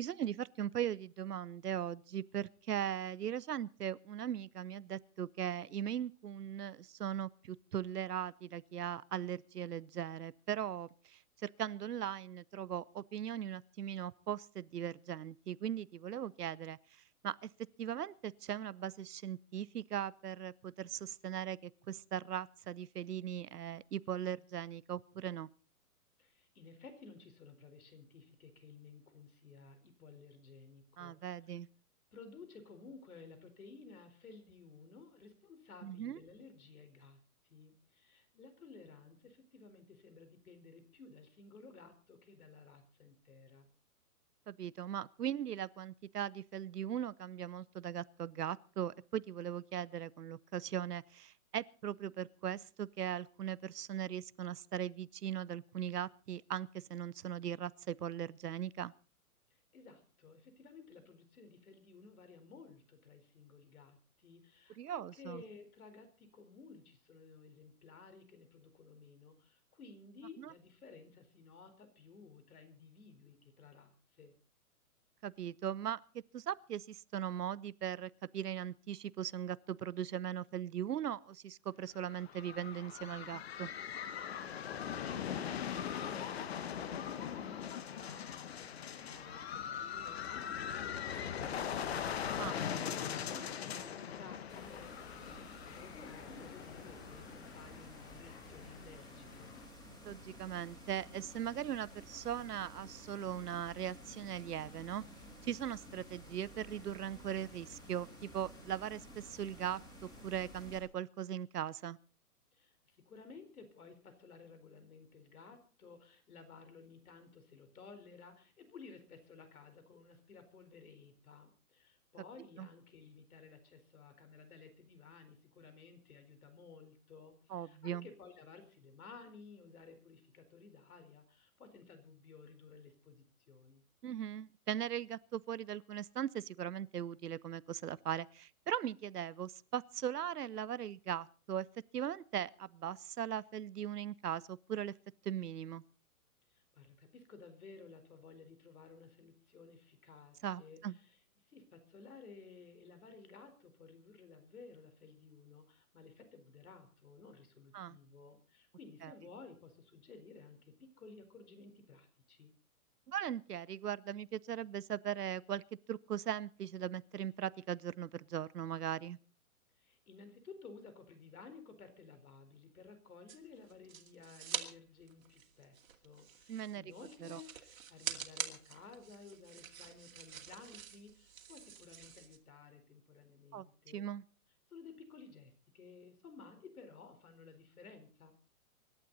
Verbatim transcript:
Bisogno di farti un paio di domande oggi perché di recente un'amica mi ha detto che i Maine Coon sono più tollerati da chi ha allergie leggere, però cercando online trovo opinioni un attimino opposte e divergenti, quindi ti volevo chiedere, ma effettivamente c'è una base scientifica per poter sostenere che questa razza di felini è ipoallergenica oppure no? In effetti non ci sono prove scientifiche che il Maine Coon sia Ah, ipoallergenico. vedi? Produce comunque la proteina F E L D uno responsabile Mhm. dell'allergia ai gatti. La tolleranza effettivamente sembra dipendere più dal singolo gatto che dalla razza intera. Capito, ma quindi la quantità di fel di uno cambia molto da gatto a gatto? E poi ti volevo chiedere con l'occasione, è proprio per questo che alcune persone riescono a stare vicino ad alcuni gatti anche se non sono di razza ipoallergenica? Esatto, effettivamente la produzione di F E L D uno varia molto tra i singoli gatti, Curioso. anche tra gatti comuni ci sono esemplari che ne producono meno, quindi Ah-ah. la differenza si nota più tra individui che tra razze. Capito, ma che tu sappia esistono modi per capire in anticipo se un gatto produce meno fel di uno o si scopre solamente vivendo insieme al gatto? Ah, grazie. Possono essere proprio se compaiono reazioni allergiche. Logicamente, e se magari una persona ha solo una reazione lieve, no? Ci sono strategie per ridurre ancora il rischio, tipo lavare spesso il gatto oppure cambiare qualcosa in casa. Sicuramente puoi spazzolare regolarmente il gatto, lavarlo ogni tanto se lo tollera e pulire spesso la casa con un aspirapolvere E P A. Poi Capito? anche limitare l'accesso a camera da letto e divani sicuramente aiuta molto. Ovvio. Anche poi lavarsi le mani, usare purificatori d'aria può senza dubbio ridurre le esposizioni. Mhm. Tenere il gatto fuori da alcune stanze è sicuramente utile come cosa da fare, però mi chiedevo, spazzolare e lavare il gatto effettivamente abbassa la fel di uno in casa oppure l'effetto è minimo? Guarda, capisco davvero la tua voglia di trovare una soluzione efficace. Esatto. Sì, spazzolare e lavare il gatto può ridurre davvero la F E L D uno, ma l'effetto è moderato, non Ah, risolutivo. Quindi, se ok. vuoi, posso suggerire anche piccoli accorgimenti pratici. Volentieri, guarda, mi piacerebbe sapere qualche trucco semplice da mettere in pratica giorno per giorno, magari. Innanzitutto usa copridivani e coperte lavabili per raccogliere e lavare via gli allergeni più spesso. Me ne ricorderò. Inoltre, arredare la casa e usare spray neutralizzanti può sicuramente aiutare Ottimo. temporaneamente. Sono dei piccoli gesti che, sommati però, fanno la differenza.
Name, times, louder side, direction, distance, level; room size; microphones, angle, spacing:
voice 1, 0.0-17.5 17.8-25.5 31.0-31.7 35.8-36.2 44.5-58.9 64.8-65.4 70.4-70.5 75.2-76.0 76.3-83.7 92.4-92.5 100.0-105.0 105.4-109.8 110.2-112.0 122.6-122.7 127.5-128.1 134.0-141.7 141.9-144.9 145.2-145.8 150.4-151.0 157.7-158.0 159.0-159.1 163.1-165.6 165.9-169.2 176.5-176.8 177.2-177.4 183.5-184.2, right 10 dB, 90° right, 0.8 m, -39 dB
voice 2, 26.2-31.6 32.1-43.7 59.7-74.3 84.2-99.5 112.5-133.8 146.5-151.2 151.5-162.5 169.8-184.1 184.7-188.3, left 4 dB, 70° left, 4.5 m, -56 dB
sound 1, 82.0-99.6, left 8 dB, 45° left, 1.3 m, -41 dB
sound 2, 94.5-110.8, left 1 dB, 10° left, 3.6 m, -53 dB
sound 3, 173.3-174.7 175.0-182.4, right 8 dB, 60° right, 2.6 m, -45 dB
25.5 x 11.5 x 4.1 m
hypercardioid pair, 160°, 45 cm